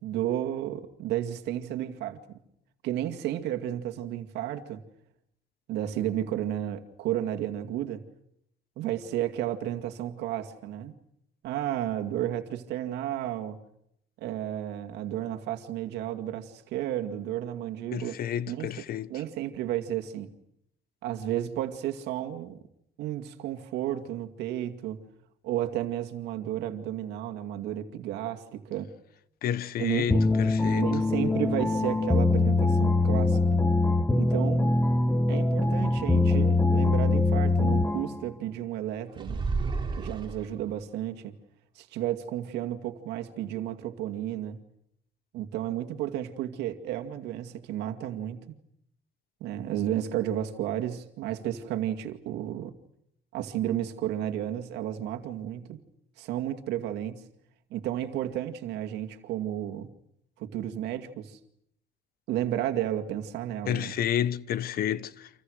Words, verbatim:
do, da existência do infarto. Porque nem sempre a apresentação do infarto, da síndrome corona, coronariana aguda, vai ser aquela apresentação clássica, né? Ah, dor retroesternal, é, a dor na face medial do braço esquerdo, dor na mandíbula. Perfeito, nem, perfeito. Nem sempre vai ser assim. Às vezes pode ser só um, um desconforto no peito, ou até mesmo uma dor abdominal, né? Uma dor epigástrica. Perfeito, nem, perfeito. Nem sempre vai ser aquela apresentação clássica. Então, é importante a gente lembrar do infarto. Não custa pedir um eletro, que já nos ajuda bastante. Se estiver desconfiando um pouco mais, pedir uma troponina. Então, é muito importante porque é uma doença que mata muito, né? As doenças cardiovasculares, mais especificamente o, as síndromes coronarianas, elas matam muito, são muito prevalentes. Então, é importante, né, a gente, como futuros médicos, lembrar dela, pensar nela. Perfeito, perfeito.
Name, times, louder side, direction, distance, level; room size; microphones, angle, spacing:
voice 1, 0.0-2.4 2.8-4.8 5.7-8.0 8.8-10.9 11.4-13.6 14.2-18.2 18.5-18.7 19.1-20.3 21.0-22.6 23.0-25.0 25.4-28.9 29.8-30.2 30.8-33.6 34.2-34.7 35.3-39.5 40.0-41.3 41.8-44.6 45.3-48.6 49.4-52.7 53.3-55.8 56.2-57.3 57.7-59.9 60.4-61.4 62.3-63.9, right 12 dB, 85° right, 2.3 m, -32 dB
voice 2, 17.9-19.1 29.4-30.9 63.7-65.3, left 10 dB, 65° left, 1.1 m, -30 dB
sound 1, 30.1-38.2, left 2 dB, 10° left, 1.3 m, -23 dB
sound 2, 39.2-40.8, right 4 dB, 30° right, 2.9 m, -31 dB
30.0 x 27.0 x 6.5 m
cardioid pair, 110°, 17 cm